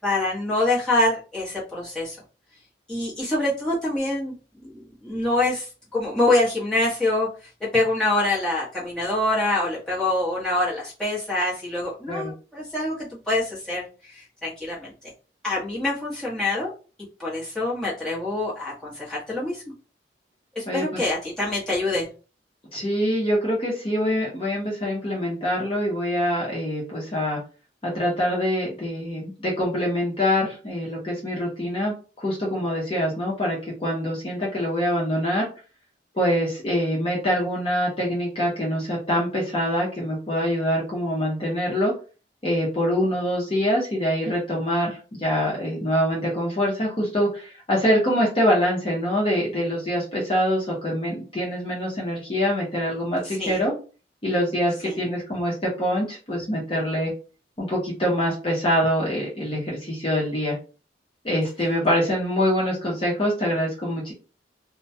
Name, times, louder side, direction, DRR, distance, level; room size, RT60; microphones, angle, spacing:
voice 1, 0.0-2.2 2.9-4.3 4.6-7.3 7.7-13.8 14.1-14.9 15.4-16.7 17.2-19.6 20.5-22.1 53.4-53.6 54.8-55.0, left 2 dB, 5° left, -8 dB, 0.9 m, -25 dB
voice 2, 20.7-21.0 22.7-27.4 27.8-35.5 36.1-41.9 42.4-53.7 54.2-57.1 57.6-60.6 61.2-64.1, equal, 30° left, -4 dB, 0.7 m, -24 dB
2.2 x 2.1 x 2.6 m, 0.35 s
head